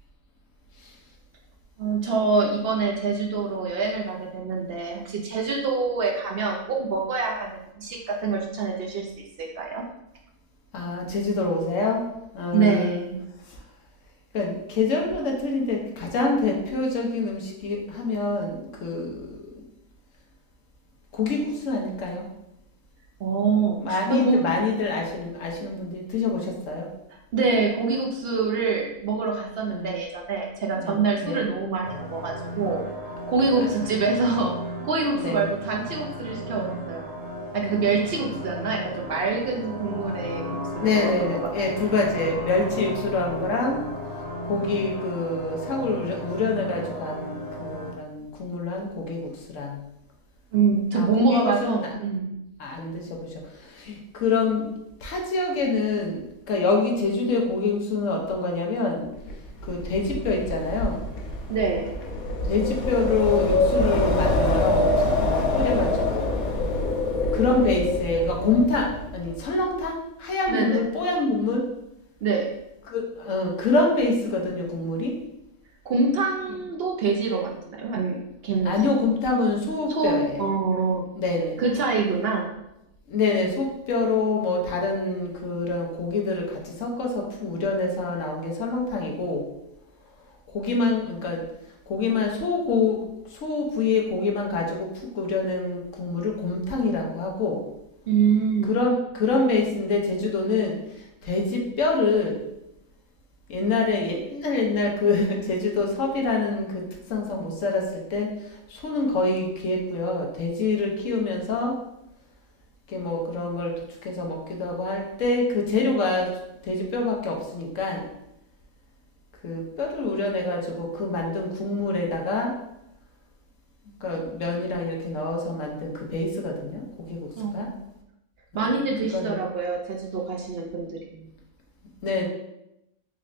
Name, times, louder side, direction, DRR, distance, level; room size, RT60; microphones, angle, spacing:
voice 1, 1.8-9.1 9.6-9.8 12.5-13.2 23.2-24.5 27.3-32.8 33.3-34.6 34.8-37.2 37.5-40.4 40.7-41.4 50.5-52.4 61.5-62.0 70.5-70.8 72.2-72.5 75.8-78.8 79.9-81.0 81.6-82.5 98.1-98.7 127.4-127.7 128.5-131.3, right 4 dB, 65° right, 0 dB, 0.6 m, -25 dB
voice 2, 10.7-12.0 12.3-13.1 14.3-19.4 21.1-22.3 23.8-26.9 29.7-29.9 30.8-31.5 33.6-33.7 35.1-35.5 40.8-43.8 44.5-49.8 50.9-51.9 52.6-53.2 53.7-54.7 55.0-59.1 59.7-61.0 62.5-65.2 65.5-66.3 67.3-71.6 72.9-75.1 78.6-80.4 81.2-81.7 83.1-89.4 90.5-91.4 91.9-93.0 93.4-94.9 95.1-97.6 98.7-100.7 101.2-102.4 103.5-106.8 107.1-108.3 108.7-111.8 112.9-113.7 114.0-116.3 116.6-118.0 119.4-122.5 124.0-127.3 127.5-127.7 128.5-128.8 129.1-129.4 132.0-132.3, left 3 dB, 65° left, 1 dB, 1.0 m, -26 dB
sound 1, 31.8-47.9, equal, 85° right, 1.9 m, -35 dB
Wind, 59.3-69.4, left 2 dB, 90° left, 1.2 m, -25 dB
4.1 x 3.1 x 2.5 m, 0.84 s
omnidirectional pair, 1.5 m